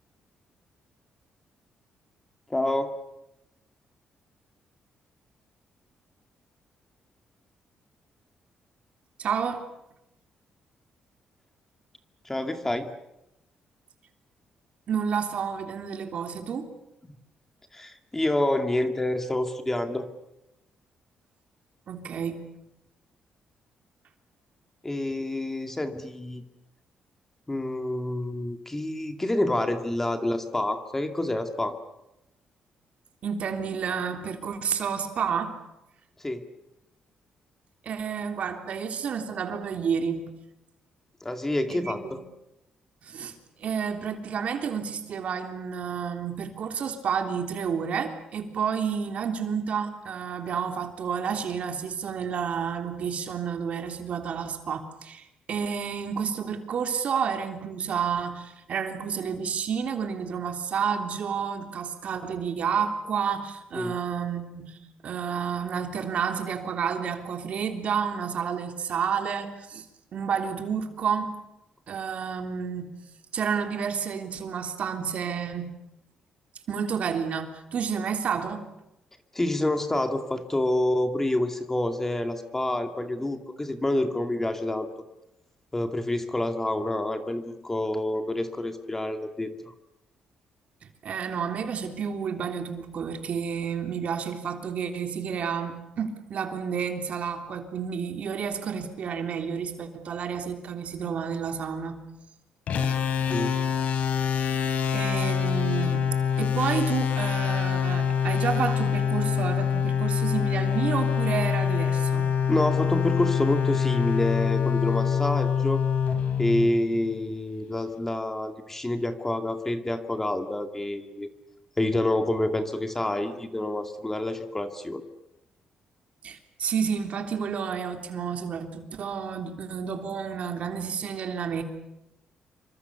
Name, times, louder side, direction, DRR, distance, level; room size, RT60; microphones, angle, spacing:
voice 1, 2.5-3.0 12.2-12.9 17.7-20.1 24.8-26.4 27.5-31.8 36.2-36.5 41.2-42.2 63.7-64.0 79.3-84.9 85.7-89.5 103.3-103.6 112.5-115.8 116.4-121.3 121.8-125.0, left 1 dB, 15° left, 7 dB, 2.2 m, -28 dB
voice 2, 9.2-9.7 14.9-16.7 21.9-22.5 33.2-35.6 37.8-40.3 41.7-42.2 43.0-64.8 65.0-69.8 70.1-71.4 71.9-73.0 73.3-75.8 76.7-78.7 91.0-102.0 104.9-112.3 126.2-131.6, right 7 dB, 60° right, 5 dB, 3.4 m, -30 dB
sound 1, 102.7-117.2, left 7 dB, 70° left, 3.7 m, -25 dB
27.5 x 25.0 x 7.0 m, 0.88 s
cardioid pair, 110°, 3 cm